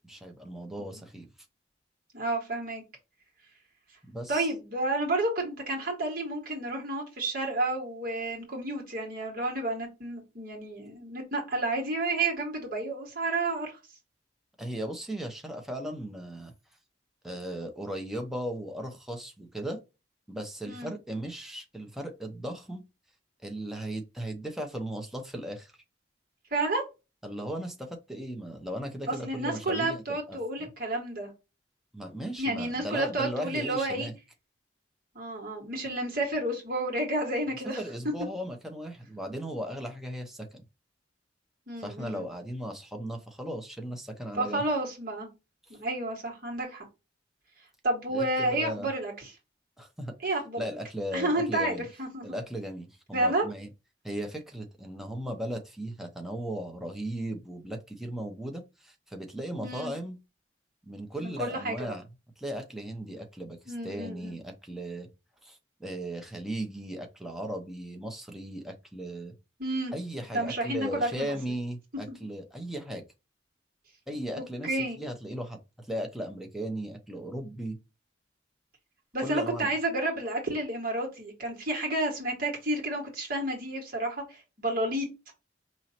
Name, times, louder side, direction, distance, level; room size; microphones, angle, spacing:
voice 1, 0.0-1.3 4.1-4.5 14.6-16.5 17.2-19.8 20.3-22.8 23.4-25.7 27.2-30.0 30.3-30.7 31.9-34.1 37.8-40.6 41.8-44.6 48.1-48.9 49.8-50.2 50.6-51.9 52.2-53.7 54.0-60.2 60.8-62.0 62.4-65.1 65.4-69.3 69.9-73.0 74.1-77.8 79.2-79.7, right 1 dB, ahead, 0.7 m, -37 dB
voice 2, 2.1-2.8 4.3-13.8 20.7-20.9 26.5-26.8 29.1-31.3 32.4-34.1 35.2-37.8 41.7-42.3 44.4-45.3 45.7-46.9 47.8-49.3 50.2-50.6 51.1-52.2 53.1-53.5 59.6-59.9 61.2-61.8 63.7-64.4 69.6-69.9 70.3-71.3 74.4-75.0 79.1-85.3, right 2 dB, 50° right, 1.8 m, -31 dB
5.3 x 3.0 x 2.9 m
head